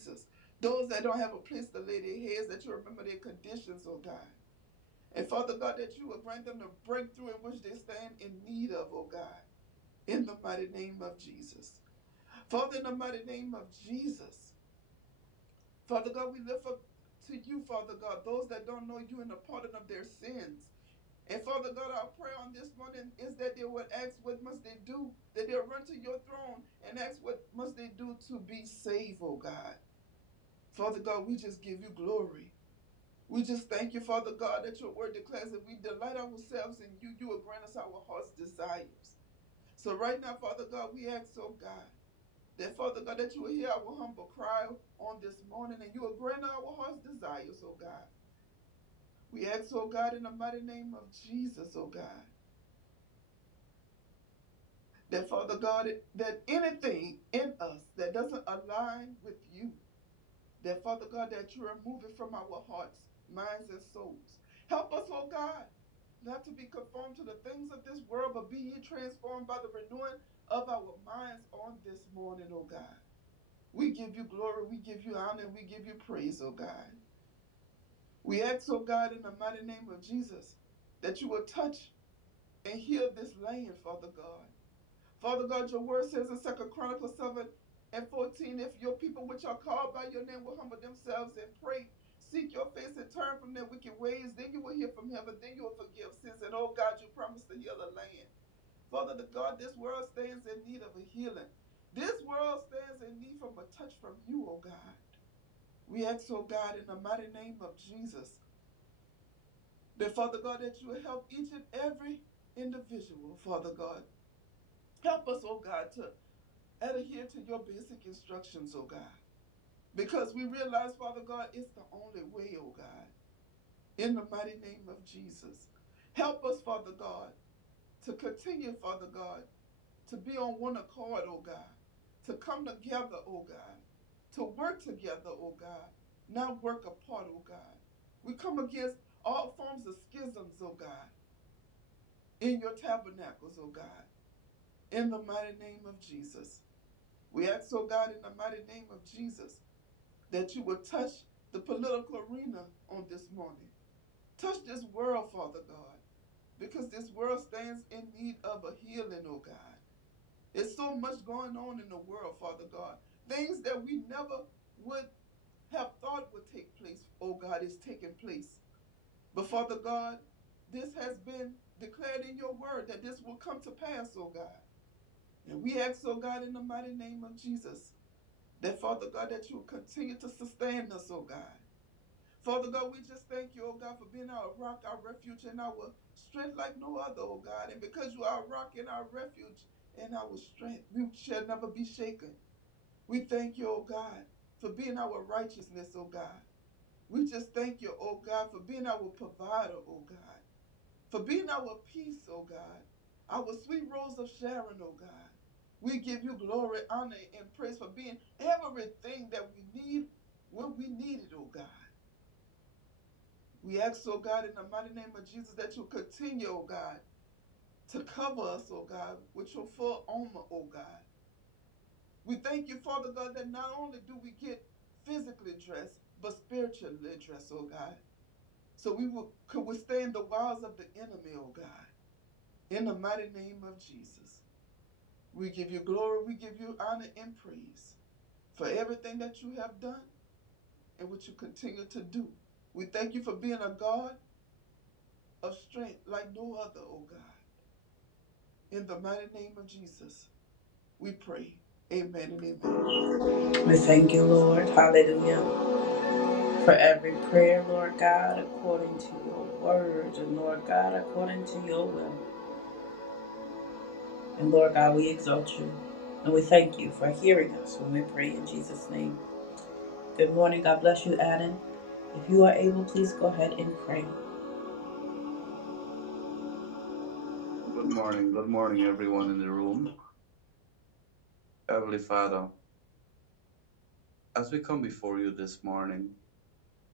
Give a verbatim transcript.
Those that don't have a place to lay their heads, that you remember their conditions, oh God. And Father God, that you will grant them the breakthrough in which they stand in need of, oh God. In the mighty name of Jesus. Father, in the mighty name of Jesus. Father God, we lift up to you, Father God, those that don't know you in the pardon of their sins. And Father God, our prayer on this morning is that they would ask what must they do, that they'll run to your throne and ask what must they do to be saved, oh God. Father God, we just give you glory. We just thank you, Father God, that your word declares that we delight ourselves in you, you will grant us our heart's desires. So right now, Father God, we ask, oh God, that Father God, that you will hear our humble cry on this morning and you will grant our heart's desires, oh God. We ask, oh God, in the mighty name of Jesus, oh God, that Father God, that anything in us that doesn't align with you, that Father God, that you remove it from our hearts, minds, and souls. Help us, oh God, not to be conformed to the things of this world, but be ye transformed by the renewing of our minds on this morning, oh God. We give you glory, we give you honor, and we give you praise, oh God. We ask, oh God, in the mighty name of Jesus, that you will touch and heal this land, Father God. Father God, your word says in Second Chronicles seven and fourteen, if your people which are called by your name will humble themselves and pray, seek your face and turn from their wicked ways, then you will hear from heaven, then you will forgive sins. And oh God, you promise to heal the land. Father the God, this world stands in need of a healing. This world stands in need from a touch from you, oh God. We ask, oh God, in the mighty name of Jesus, that Father God, that you will help each and every individual, Father God. Help us, oh God, to adhere to your basic instructions, oh God. Because we realize, Father God, it's the only way, oh God. In the mighty name of Jesus. Help us, Father God, to continue, Father God, to be on one accord, oh God. To come together, oh God. To work together, oh God. Not work apart, oh God. We come against all forms of schisms, oh God. In your tabernacles, oh God. In the mighty name of Jesus. We ask, oh God, in the mighty name of Jesus, that you would touch the political arena on this morning. Touch this world, Father God, because this world stands in need of a healing, oh God. There's so much going on in the world, Father God. Things that we never would have thought would take place, oh God, is taking place. But Father God, this has been declared in your word that this will come to pass, oh God. And we ask, oh God, in the mighty name of Jesus, that Father God, that you will continue to sustain us, oh God. Father God, we just thank you, oh God, for being our rock, our refuge, and our strength like no other, oh God. And because you are our rock and our refuge and our strength, we shall never be shaken. We thank you, oh God, for being our righteousness, oh God. We just thank you, oh God, for being our provider, oh God. For being our peace, oh God. Our sweet rose of Sharon, oh God. We give you glory, honor, and praise for being everything that we need when we need it, oh God. We ask, oh God, in the mighty name of Jesus, that you continue, oh God, to cover us, oh God, with your full armor, oh God. We thank you, Father God, that not only do we get physically dressed, but spiritually dressed, oh God. So we will, could withstand the wiles of the enemy, oh God. In the mighty name of Jesus. We give you glory, we give you honor and praise for everything that you have done and what you continue to do. We thank you for being a God of strength like no other, oh God. In the mighty name of Jesus, we pray. Amen and amen. We thank you, Lord. Hallelujah. For every prayer, Lord God, according to your word, and Lord God, according to your will. And Lord God, we exalt you. And we thank you for hearing us when we pray in Jesus' name. Good morning. God bless you, Adam. If you are able, please go ahead and pray. Good morning. Good morning, everyone in the room. Heavenly Father, as we come before you this morning,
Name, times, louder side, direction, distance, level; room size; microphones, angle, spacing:
voice 1, 0.0-4.3 5.1-9.4 10.1-11.7 12.3-14.5 15.9-16.8 17.2-20.6 21.3-29.8 30.7-32.5 33.3-38.9 39.8-41.9 42.6-48.0 49.3-52.2 55.1-59.8 60.6-62.9 63.3-64.2 64.5-65.7 66.2-70.2 70.5-73.0 73.7-77.0 78.2-80.5 81.0-81.9 82.6-84.4 85.2-87.5 87.9-91.9 92.2-98.2 98.9-101.5 101.9-104.9 105.9-108.3 110.0-112.2 112.6-114.0 115.0-116.1 116.8-119.2 119.9-123.1 124.0-125.6 126.0-127.3 128.0-129.4 130.1-131.7 132.2-133.8 134.3-135.9 136.3-137.7 138.2-138.9 139.2-141.1 142.4-144.0 144.9-146.6 147.3-149.5 150.3-151.2 151.5-153.7 154.4-156.0 156.6-159.7 160.5-162.9 163.3-164.4 164.8-165.1 165.7-168.4 169.3-170.2 170.7-174.6 175.4-177.8 178.6-181.6 182.4-185.9 186.2-189.5 189.9-192.3 193.1-194.2 194.6-196.4 197.1-200.4 201.1-202.8 203.3-205.3 205.8-210.1 210.5-211.9 213.6-217.0 217.9-221.0 222.2-224.6 225.1-225.9 226.2-227.9 228.8-231.9 232.7-234.4 235.3-237.9 238.5-240.1 241.0-242.3 242.7-244.2 245.4-247.4 248.7-250.3 251.0-251.6 251.9-252.8, right 5 dB, 60° right, 1.1 m, -40 dB
voice 2, 252.6-277.9 279.1-279.3, left 4 dB, 60° left, 1.0 m, -26 dB
voice 3, 277.6-280.1 281.7-282.5 284.3-286.1, right 8 dB, 85° right, 1.5 m, -30 dB
3.8 x 2.8 x 2.3 m
omnidirectional pair, 2.0 m